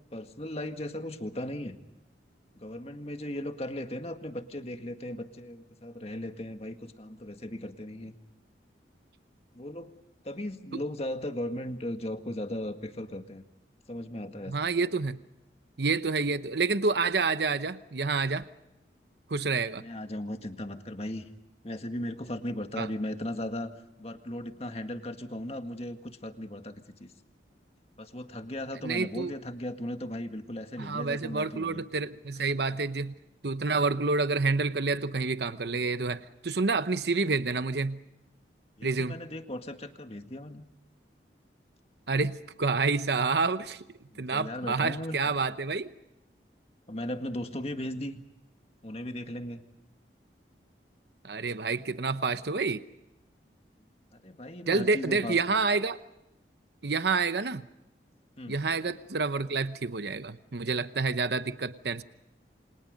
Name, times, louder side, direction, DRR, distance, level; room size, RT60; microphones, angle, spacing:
voice 1, 0.1-1.8 2.6-8.1 9.5-9.9 10.2-13.4 13.9-14.6 19.8-21.3 21.6-23.7 24.0-27.1 28.0-31.8 32.5-32.8 38.8-40.6 44.1-45.4 46.9-48.2 48.8-49.6 54.2-55.6 58.4-58.6, left 1 dB, 35° left, 6 dB, 1.8 m, -37 dB
voice 2, 14.5-15.2 15.8-18.5 19.3-19.8 22.8-22.9 28.8-29.3 30.8-33.1 33.4-38.0 38.8-39.2 42.1-43.8 44.2-45.9 51.2-52.8 54.7-56.0 56.8-57.6 58.5-62.0, right 4 dB, 70° right, 12 dB, 0.9 m, -28 dB
29.0 x 26.5 x 5.3 m, 0.91 s
head